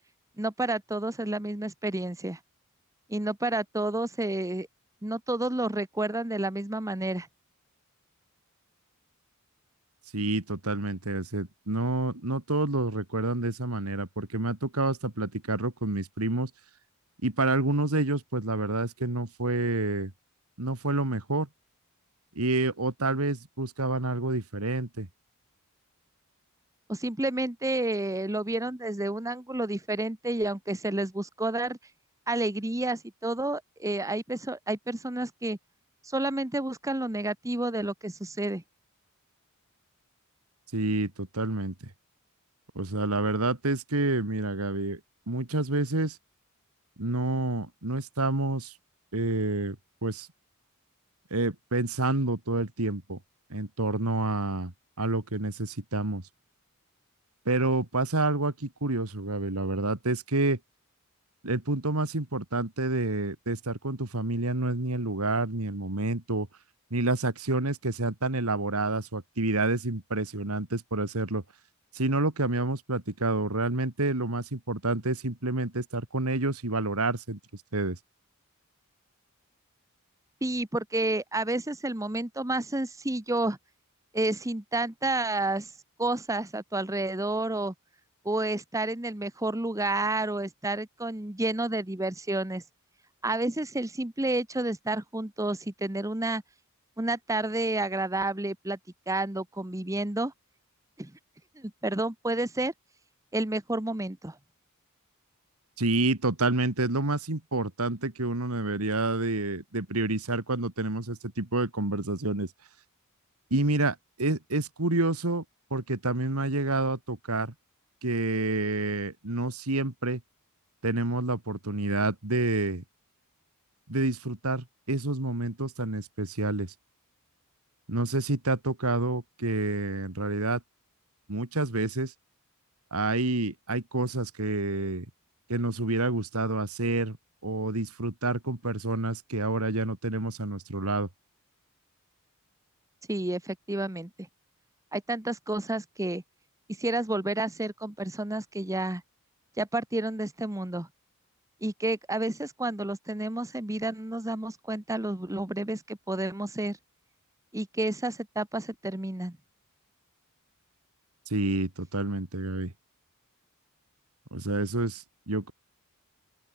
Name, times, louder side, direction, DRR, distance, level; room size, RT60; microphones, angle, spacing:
voice 1, 0.4-2.4 3.1-4.7 5.0-7.3 26.9-31.8 32.3-35.6 36.0-38.6 80.4-83.6 84.1-85.7 86.0-87.7 88.2-92.6 93.2-96.4 97.0-98.8 99.1-100.3 101.0-101.1 101.6-102.7 103.3-104.4 143.1-144.1 144.9-146.2 146.8-149.0 149.6-150.9 151.6-156.8 157.5-159.4, right 2 dB, 15° right, 1.1 m, -30 dB
voice 2, 10.1-16.5 17.2-20.1 20.6-21.5 22.4-25.1 40.7-41.7 42.8-45.0 45.3-46.2 47.0-48.7 49.1-49.8 50.0-50.3 51.3-53.2 53.5-54.7 55.0-56.2 57.5-60.6 61.4-66.5 66.9-71.4 71.9-77.4 77.7-78.0 105.8-112.5 113.5-115.4 115.7-117.5 118.0-120.2 120.8-122.8 123.9-126.7 127.9-130.6 131.3-132.1 132.9-135.1 135.5-137.2 137.4-141.1 161.3-162.7 164.3-165.5, right 2 dB, 80° right, 2.4 m, -28 dB
open air
head